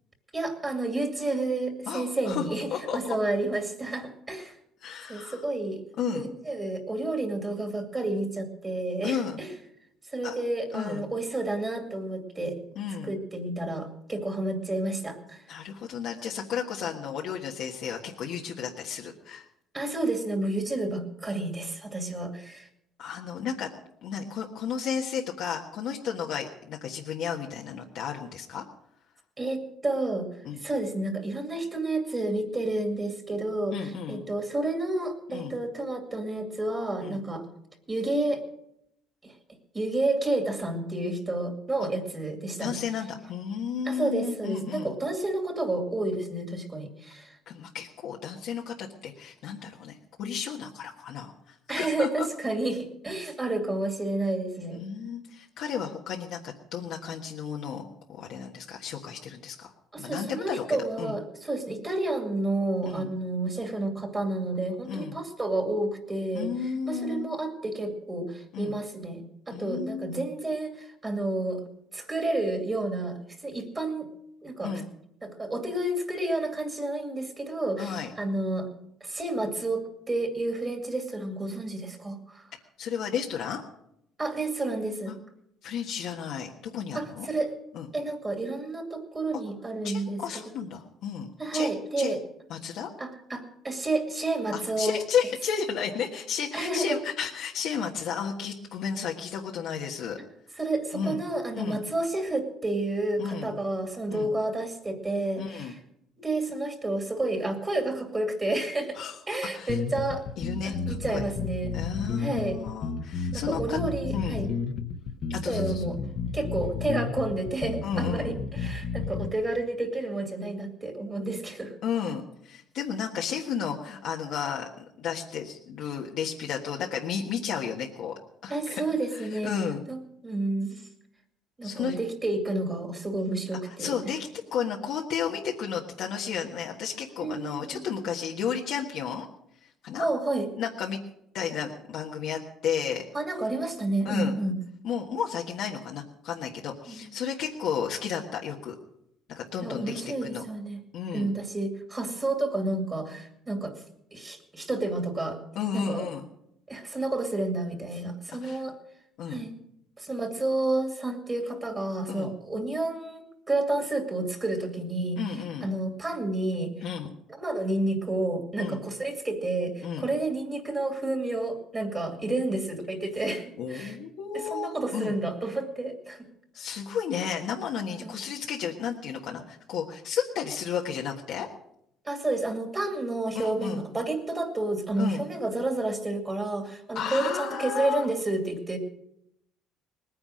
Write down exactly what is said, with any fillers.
いや、あの、YouTube 先生に教わりました。そう、すごい、うん、YouTube お料理の動画ばっかり見ちゃって、うん。それあ、で、あの、美うん、味しそうだなと思って作っうん。てみたら結構ハマっちゃいました。なるほどな。じゃあ、桜子さんのお料理の先生は結構 YouTube だったりする？あ、そうですね。もう YouTube ばっかりです、私は。あの、なんか、なに、こ、この先生とか、この人のが、なんか自分に合うみたいなのってあるんですか？えーっと、うん、そうですね。なんかいろんな人のやつ見てるんですけど、うん、うん、えーっと、それの、うん、えーっと、トマトのやつは、なんうん。か、湯気、湯気啓太さんっていう人のやつでしたね。男性なんだ。うーあ、そうです、ん、そうです。なんかうん、男性の方が多いですね、確かに。うん。まあ、結構男性の方って、なんだろうね。凝り性だからかな。確かにあるかもしれないですうーね。ん。彼は他になんかどんな感じのものを、こう、あれなんですか、紹介してるんですか？あ、まあ、そう、なんでその人もだろうけど。うん、は、そうですね、イタリアンの、あうん、の、シェフの方なので、本当にパうん。スタが多くうーて、まあ、それん、もあって結構見まうん、すね。うーあと、なんかん、全然、あの、作れるような、普通に一般、なんか、ふうん。なんかお手軽に作れるような感じじゃないんですけど、はい。あの、シェ・松尾っていうフレンチレストランご存知ですか？それはレストラン？あ、レストランであ、す。フレンチ知らない。どこにあるあ、その？れ、うん。え、なんかいろんなところにあ、あるチェ、あ、んですけど。そうなんだ。うん。チェ、はい。チェ、で、松田。あ、あ、シェ、シェあ、シェ、松尾チェ、チェです。じゃないね。シェ、シェ、シェ松田。あ、き、ごめんなさい。聞いたことないです。それ、そこうん、の、あの、松うん、尾シェフっていう方うん、がその動うん、画を出してて、うん。で、その人すごい、あ、声がかっこよくて あ、めっちゃいるね。か見ちゃいまっこいい。すね。はい。ああ、なんかそのか、お料理、はい。うん。あ、自どうぞどうぞ。体はもう結構手が込んでて、うんあんまりうん。なんかお手軽にできるもんじゃないなって思うんですけど。うん。でもなんかシェフの、あのが出してるレシピだと、なんか見、見ちゃうよね、こう。あ、そうですね。うん。な、うん。なんその、かできていくのがすごい面白くあ、そう、でて。きて、この工程を見ていくのって楽しいよね。私結構、あの、ちょっと昔、料理チャンピオンかな、あ、はい。なんかみたいな番組あって、あ、なんかありましたね。うんううん。んもう、もう最近ないのかなわかんないけど、うん。それ結構好きだった、よく。なんかどいや、んどんできてい面白いですよくの。ね。うん、うん。私、発想とかなんか、なんか、ひ、ひと手間とか、うんなんか、うんうん。えそんなことするんだ、みたいな。その、はうん、い。その松尾さんっていう方が、うん、その、オニオングラタンスープを作るときうん、うに、あん、の、パンに、うん、生のニンニクをなんかこうん、すりつけて、これうん。でニンニクの風味をなんか入れるんですとか言ってて、おえ、そんなことー、うん。するんだと思って。すごいね。生の人参こすりつけちゃう。なんていうのかな。こう、すったりするわけじゃなくて。あ、そうです。あの、パンの表面が、うんうん。バゲットだと、あの、表うん。面がザラザラしてるから、あの、これでちゃんと削れるんであすって言って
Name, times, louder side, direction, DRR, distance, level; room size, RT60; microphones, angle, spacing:
voice 1, 0.3-4.6 5.1-5.8 6.1-9.5 10.1-12.6 13.0-15.4 19.7-22.7 29.4-30.3 30.6-37.4 37.9-38.4 39.2-39.3 39.7-42.8 43.9-47.4 51.7-54.8 59.9-71.6 71.9-73.2 73.4-74.1 74.4-74.7 75.2-78.7 79.0-82.4 84.2-85.1 86.9-87.5 87.9-90.2 91.4-92.2 93.0-95.0 96.5-97.0 100.6-105.8 106.2-109.0 109.3-110.2 110.6-111.7 112.2-112.7 113.3-114.5 115.4-116.0 116.3-121.7 128.5-129.5 129.9-130.8 131.6-134.1 137.2-137.9 139.9-140.5 143.1-144.5 146.9-147.1 149.6-150.8 151.1-153.7 154.1-155.4 155.7-156.1 156.7-158.8 159.3-159.5 160.0-165.2 165.6-166.7 167.4-174.0 174.3-176.3 178.0-178.2 182.0-188.8, right 2 dB, 20° right, 5 dB, 2.4 m, -30 dB
voice 2, 1.9-2.4 2.7-3.0 4.8-5.4 6.0-6.3 9.0-9.4 10.2-10.4 10.7-11.0 12.7-13.1 15.5-19.4 23.0-23.7 24.0-28.6 30.4-30.6 33.7-34.2 35.3-35.6 37.0-37.2 42.6-44.9 47.5-52.3 54.8-57.8 58.2-59.7 60.0-60.6 61.0-61.1 62.8-63.1 64.8-65.2 66.3-67.3 68.5-68.8 69.5-70.2 74.6-74.9 77.8-78.1 82.8-83.6 85.1-85.2 85.6-87.3 87.7-87.9 89.8-91.7 92.0-92.1 92.5-92.9 94.5-100.2 100.9-101.2 101.5-101.8 103.2-103.5 104.1-104.3 105.4-105.7 108.9-109.2 109.5-109.8 110.4-111.2 111.7-113.8 114.1-114.4 115.3-115.8 117.8-118.3 121.8-128.1 128.4-128.7 129.1-129.8 131.6-132.0 133.7-139.3 139.8-140.1 140.6-141.0 141.3-143.0 144.0-144.3 144.8-148.7 149.3-150.4 150.9-151.3 155.5-156.2 158.3-158.6 159.2-159.4 162.1-162.3 165.2-165.7 166.8-167.1 168.6-168.8 169.8-170.0 173.6-175.1 176.5-181.5 183.3-183.8 185.0-185.2 186.9-188.1, left 7 dB, 70° left, 0 dB, 1.5 m, -33 dB
sound 1, 109.7-119.3, left 5 dB, 50° left, 1.3 m, -32 dB
19.5 x 9.8 x 6.4 m, 0.78 s
cardioid pair, 125°, 0 cm